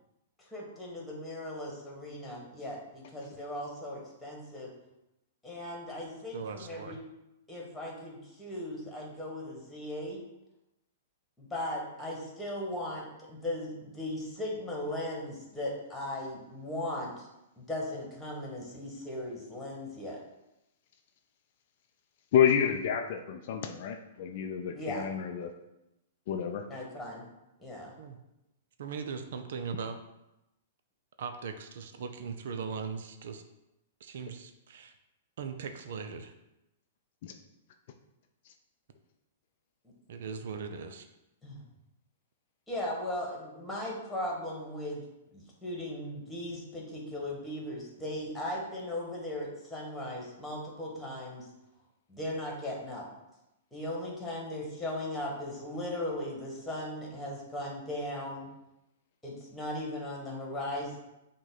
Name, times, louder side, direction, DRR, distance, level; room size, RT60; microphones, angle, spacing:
voice 1, 0.5-4.7 5.4-7.0 7.5-10.2 11.4-17.3 17.6-20.2 24.7-25.1 26.7-27.3 27.6-27.9 41.4-41.6 42.7-45.0 45.3-51.4 52.1-53.0 53.7-58.5 59.2-61.0, left 1 dB, 10° left, -3 dB, 1.5 m, -37 dB
voice 2, 6.3-7.0 28.0-28.2 28.8-30.0 31.2-33.4 34.0-34.9 35.4-36.3 40.1-41.1, right 5 dB, 65° right, 7 dB, 0.4 m, -39 dB
voice 3, 22.3-25.5 26.3-26.6 37.2-37.3, left 8 dB, 55° left, 5 dB, 0.4 m, -29 dB
6.0 x 2.2 x 3.9 m, 0.91 s
figure-of-eight pair, 110°, 0 cm